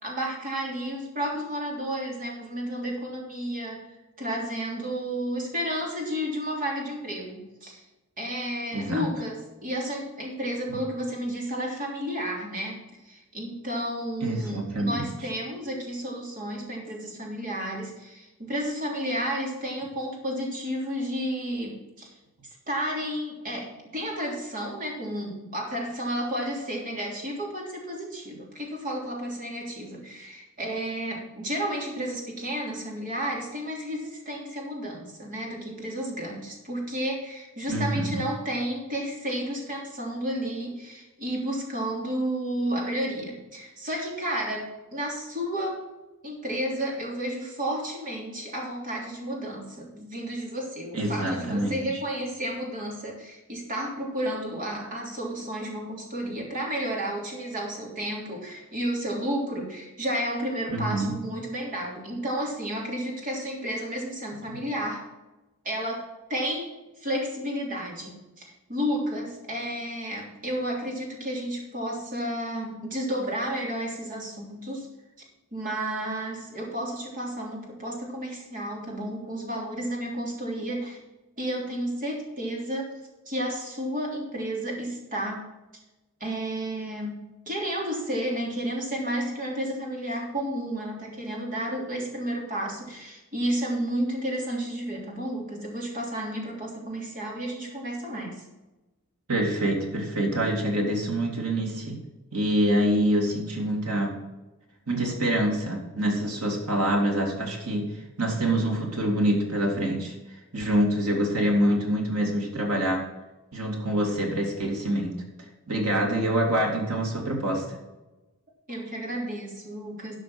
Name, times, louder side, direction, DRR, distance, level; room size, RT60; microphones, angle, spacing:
voice 1, 0.0-3.9 4.2-7.8 8.2-22.1 22.7-45.8 46.2-65.0 65.6-74.9 75.5-81.0 81.4-82.9 83.2-85.4 86.2-98.4 118.7-120.2, equal, 40° right, -1 dB, 3.2 m, -32 dB
voice 2, 8.7-9.0 14.2-15.0 37.7-38.2 50.9-52.0 60.7-61.1 64.5-64.6 99.3-102.0 102.3-104.2 104.9-110.1 110.5-113.1 113.5-115.2 115.7-117.8, right 1 dB, 85° right, 0 dB, 2.9 m, -26 dB
12.5 x 5.2 x 6.2 m, 1.1 s
head